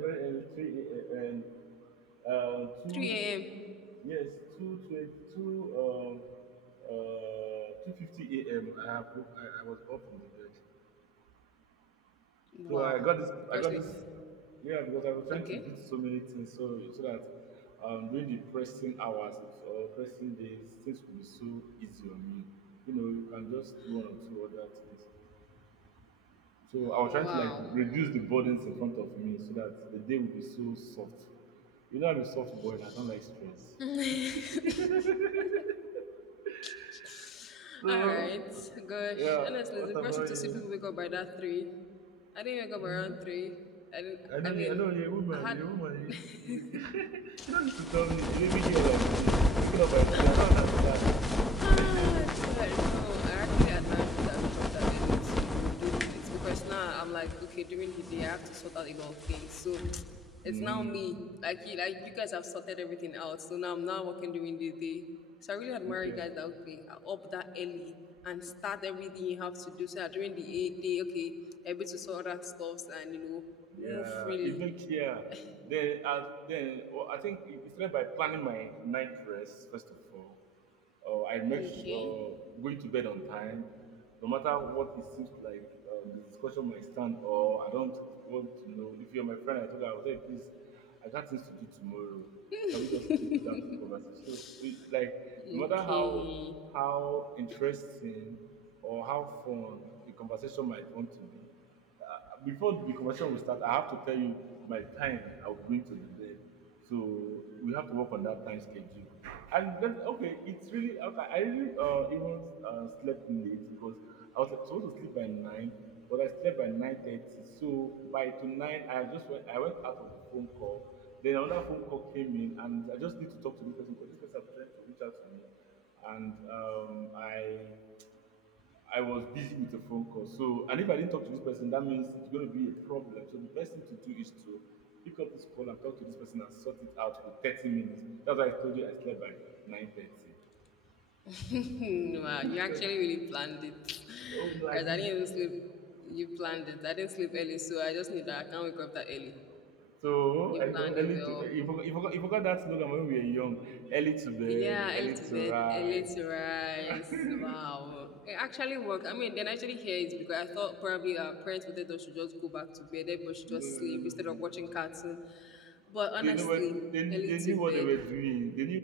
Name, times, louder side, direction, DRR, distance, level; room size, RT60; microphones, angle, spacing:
voice 1, 0.0-1.4 2.2-3.1 4.0-4.3 4.6-6.2 6.8-10.5 12.7-13.9 14.6-17.2 17.8-19.4 19.6-22.5 22.9-24.7 26.7-31.1 31.9-33.6 34.3-36.1 36.4-37.3 37.8-38.6 39.1-40.7 42.8-43.2 44.3-51.2 51.8-52.2 60.4-60.9 65.9-66.2 73.7-75.2 75.6-79.8 80.1-80.3 81.0-83.7 84.2-84.9 85.2-88.0 88.2-90.4 91.0-91.4 91.8-92.3 92.7-93.0 93.5-93.6 93.8-94.0 94.3-95.1 95.5-96.3 96.7-98.4 98.8-101.3 102.0-106.4 106.9-114.0 114.3-115.7 116.1-117.2 117.6-120.8 121.2-125.4 126.0-127.7 128.9-134.6 135.1-139.4 139.7-140.1 142.4-142.8 144.3-145.4 146.4-146.6 150.0-156.1 156.8-157.6 163.5-164.4 166.2-168.8, right 9 dB, 75° right, 12 dB, 1.2 m, -35 dB
voice 2, 2.9-3.5 12.5-13.0 13.5-13.8 15.5-15.6 27.0-27.6 32.9-33.1 33.8-34.9 35.4-35.5 36.6-38.4 38.7-41.7 42.3-43.5 43.9-44.2 44.4-44.8 45.3-45.6 46.1-46.6 47.4-47.5 50.1-50.2 51.6-60.0 60.4-65.0 65.5-67.9 68.2-71.3 71.6-73.4 73.8-74.6 75.3-75.4 81.5-82.1 92.5-93.6 94.2-94.8 95.5-96.5 141.3-145.6 146.0-149.3 150.5-151.5 154.5-157.0 157.3-166.8 167.1-167.9, left 7 dB, 45° left, 7 dB, 2.4 m, -37 dB
sound 1, 47.5-57.0 57.2-57.4 58.0-58.5 59.0-60.1, left 1 dB, 10° left, 1.2 m, -29 dB
30.0 x 22.0 x 8.0 m, 2.3 s
hypercardioid pair, 85°, 0 cm